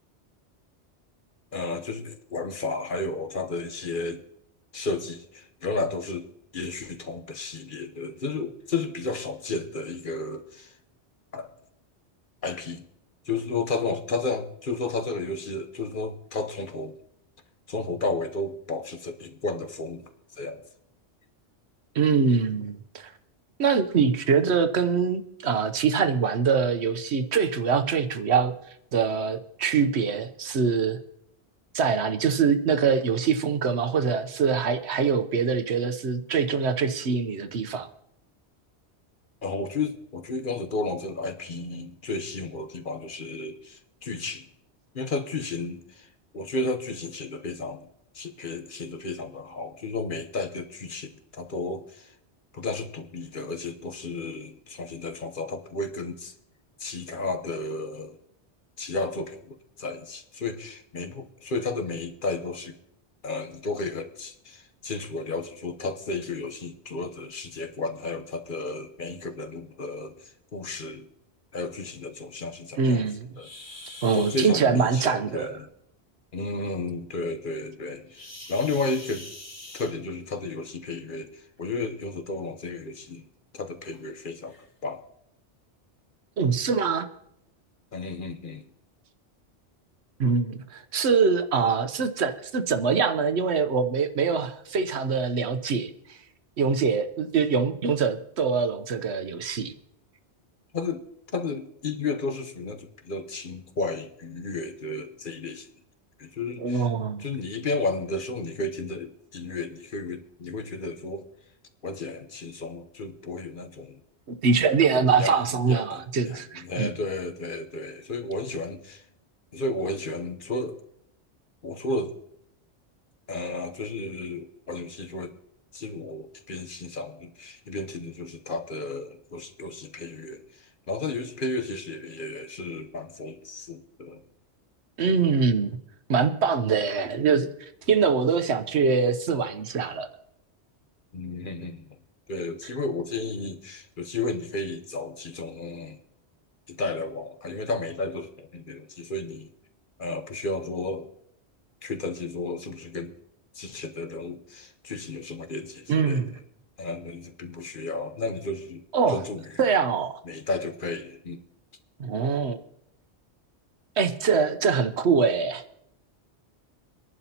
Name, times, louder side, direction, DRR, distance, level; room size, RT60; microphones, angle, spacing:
voice 1, 1.5-4.2 4.7-10.8 11.3-11.5 12.4-12.8 13.3-17.0 17.7-20.0 20.3-20.6 39.4-44.5 44.9-47.9 48.1-52.1 52.5-56.3 56.8-58.2 58.8-62.8 63.2-71.1 71.5-73.1 73.4-73.5 74.1-75.7 76.3-79.3 79.7-83.2 83.5-84.5 84.8-85.0 87.9-88.6 100.7-101.0 101.3-105.7 106.2-106.9 107.2-111.3 111.8-114.0 115.0-115.4 115.7-119.0 119.5-120.8 121.6-122.2 123.3-125.3 125.7-134.2 141.1-141.9 142.3-146.0 146.7-149.5 150.0-151.1 151.8-153.1 153.5-156.2 156.8-159.6 160.2-161.4, left 3 dB, 50° left, 7 dB, 1.0 m, -33 dB
voice 2, 21.9-23.1 23.6-28.5 28.9-31.0 31.7-37.9 72.8-73.3 74.0-75.6 86.4-87.1 90.2-96.2 96.6-99.7 106.6-107.2 114.4-116.9 135.0-135.8 136.1-140.1 155.9-156.3 158.9-159.2 159.6-160.2 162.0-162.6 164.0-165.6, right 5 dB, 75° right, 10 dB, 1.1 m, -24 dB
sound 1, 73.3-74.6 78.1-80.3 81.6-81.8 82.3-82.4 83.0-83.1 83.9-84.0 84.5-84.7, left 1 dB, 30° left, 2.2 m, -44 dB
24.5 x 11.0 x 2.8 m, 0.75 s
omnidirectional pair, 1.2 m